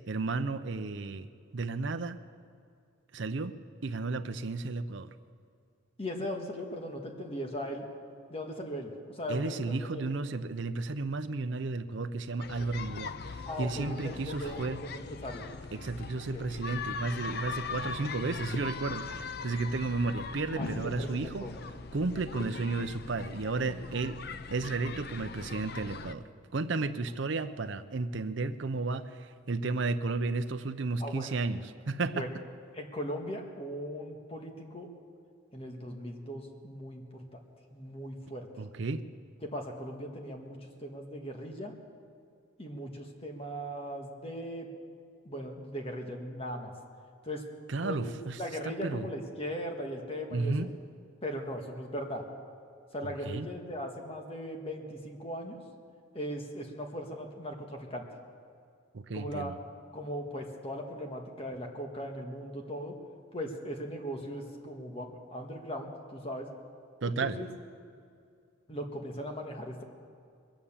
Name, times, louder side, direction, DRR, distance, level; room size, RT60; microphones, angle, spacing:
voice 1, 0.1-1.3 1.5-2.2 3.1-5.1 9.3-14.8 15.7-21.5 21.9-24.2 24.5-32.3 38.6-39.1 47.7-48.4 48.7-49.1 50.3-50.7 53.0-53.5 58.9-59.6 67.0-67.4, right 3 dB, 60° right, 9 dB, 0.6 m, -33 dB
voice 2, 6.0-7.9 8.3-10.0 13.5-15.4 16.3-16.5 20.5-21.5 31.0-31.3 32.1-32.3 32.7-34.9 35.5-37.4 37.7-38.5 39.4-41.7 42.6-44.7 45.2-46.7 47.2-47.4 47.8-48.1 48.4-50.7 51.2-52.2 52.9-55.6 56.1-58.1 59.1-59.5 59.9-63.0 63.3-66.5 67.0-67.5 68.7-69.8, equal, 30° left, 2 dB, 1.5 m, -39 dB
sound 1, 12.4-26.1, left 4 dB, 50° left, 0.5 m, -40 dB
22.0 x 9.0 x 7.3 m, 2.4 s
head